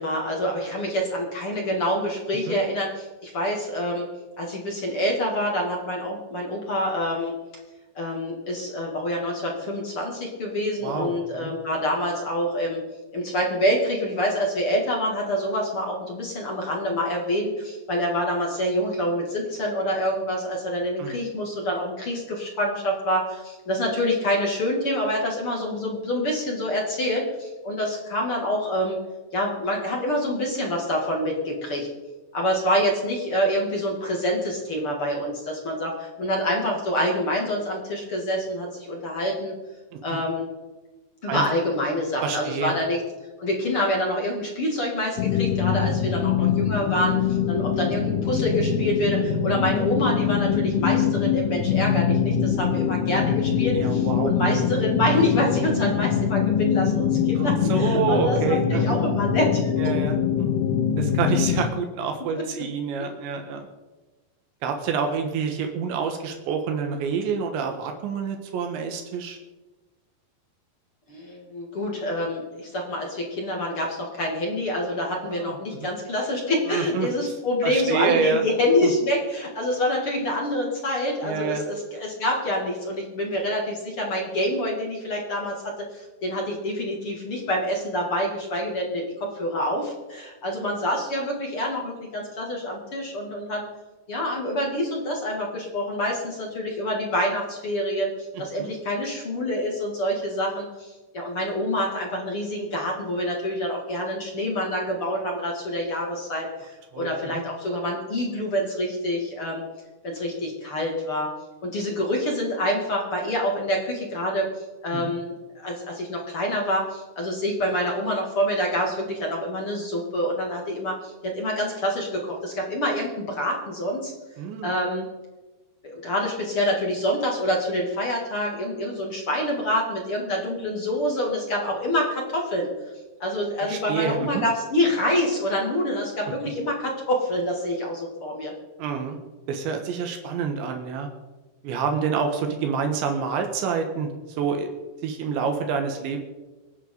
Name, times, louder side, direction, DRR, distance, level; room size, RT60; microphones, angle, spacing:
voice 1, 0.0-4.1 4.4-7.3 7.9-12.8 13.1-29.0 29.3-31.9 32.3-39.5 40.0-40.5 41.2-43.0 43.4-59.7 63.0-63.1 71.1-93.6 94.1-109.6 110.0-111.3 111.6-114.5 114.8-124.1 124.6-125.0 125.8-132.7 133.2-138.5, equal, 35° left, -1 dB, 2.7 m, -26 dB
voice 2, 10.8-11.5 21.0-21.2 39.9-40.2 41.3-41.4 42.2-42.7 53.7-54.3 57.4-59.0 59.8-60.5 61.0-63.7 64.6-69.4 75.3-75.9 76.7-77.1 77.6-78.4 78.8-78.9 81.2-81.7 98.4-98.7 106.9-107.4 114.9-115.1 124.4-124.7 133.6-134.4 138.8-139.2 139.5-141.1 141.6-144.1 144.4-144.7 145.0-146.2, right 6 dB, 80° right, 4 dB, 3.6 m, -28 dB
sound 1, 45.2-61.7, left 8 dB, 70° left, 2.9 m, -23 dB
26.0 x 9.9 x 4.0 m, 1.2 s
omnidirectional pair, 5.2 m